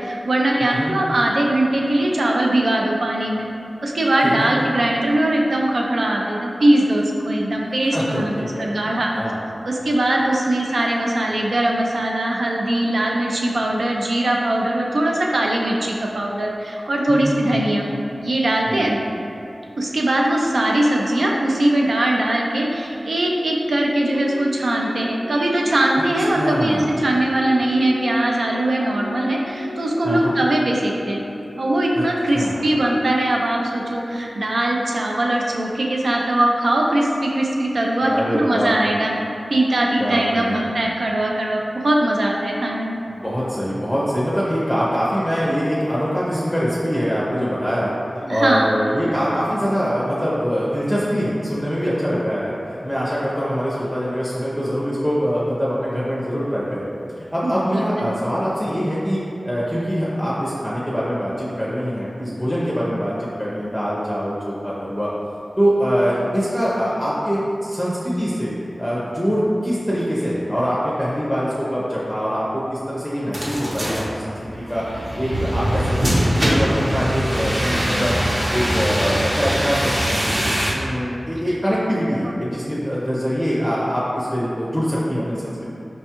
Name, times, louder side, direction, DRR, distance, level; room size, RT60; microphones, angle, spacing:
voice 1, 0.0-3.5 3.8-9.1 9.6-17.8 18.2-19.0 19.8-31.2 31.6-39.1 39.5-43.0 48.2-48.7 57.4-57.6 57.9-58.1 82.2-82.3, right 1 dB, 80° right, -1 dB, 0.4 m, -20 dB
voice 2, 0.6-0.9 4.2-4.5 7.9-8.7 9.1-9.4 17.1-17.7 18.7-18.9 26.1-26.9 30.0-30.3 31.9-32.0 32.4-32.5 38.0-38.8 40.0-40.6 43.1-47.9 48.3-56.9 57.3-65.1 65.6-68.5 68.8-74.8 75.2-78.1 78.5-80.3 80.7-85.6, equal, 5° left, -7 dB, 0.6 m, -23 dB
sound 1, 24.1-33.1, left 1 dB, 75° left, 0.4 m, -37 dB
sound 2, 73.3-80.7, equal, 35° right, 0.7 m, -22 dB
5.1 x 2.3 x 2.9 m, 2.7 s
wide cardioid pair, 75°, 0 cm